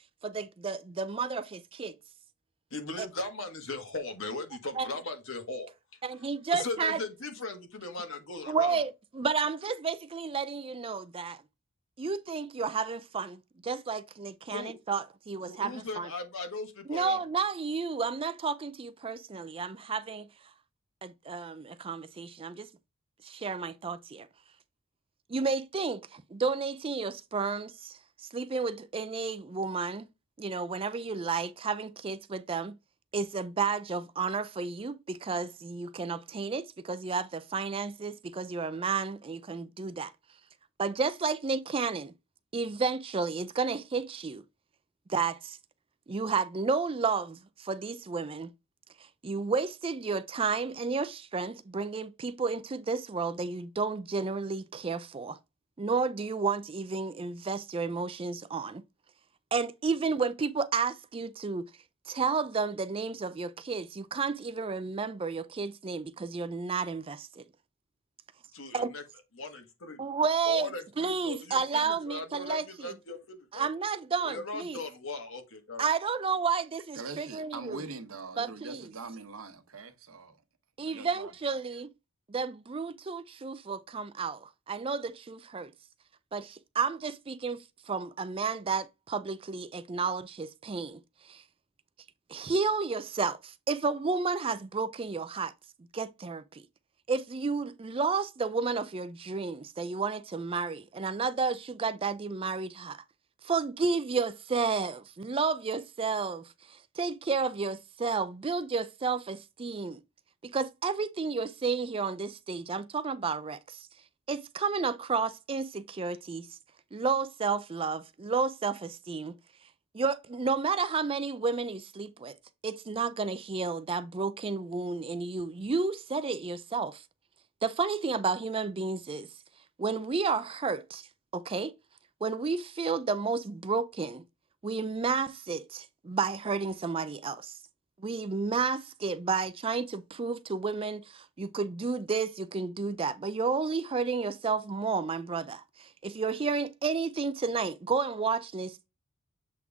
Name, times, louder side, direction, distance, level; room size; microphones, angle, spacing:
voice 1, 0.2-1.9 3.0-3.1 4.8-4.9 6.0-7.0 8.5-11.4 12.0-16.1 16.9-20.3 21.0-22.7 23.2-24.3 25.3-30.0 30.4-32.8 33.1-40.1 40.8-42.1 42.5-44.4 45.1-45.6 46.1-48.5 49.2-55.4 55.8-58.8 59.5-61.7 62.1-67.4 68.7-68.9 70.0-70.7 71.0-72.9 73.5-74.8 75.8-77.8 78.4-78.8 80.8-81.9 82.3-85.7 86.3-91.4 92.3-95.5 95.9-96.6 97.1-103.0 103.4-110.0 110.4-113.9 114.3-116.6 116.9-119.4 119.9-122.3 122.6-127.0 127.6-129.3 129.8-131.1 131.3-131.7 132.2-134.2 134.6-137.6 138.0-148.9, right 4 dB, 25° right, 0.4 m, -31 dB
voice 2, 2.7-5.7 6.5-8.8 14.5-14.7 15.4-17.2 68.5-69.0 69.3-70.0 70.5-73.7 74.2-75.9, left 2 dB, 65° left, 1.7 m, -38 dB
voice 3, 76.9-80.4 80.8-81.3, right 4 dB, 80° right, 1.1 m, -42 dB
7.7 x 3.5 x 3.5 m
head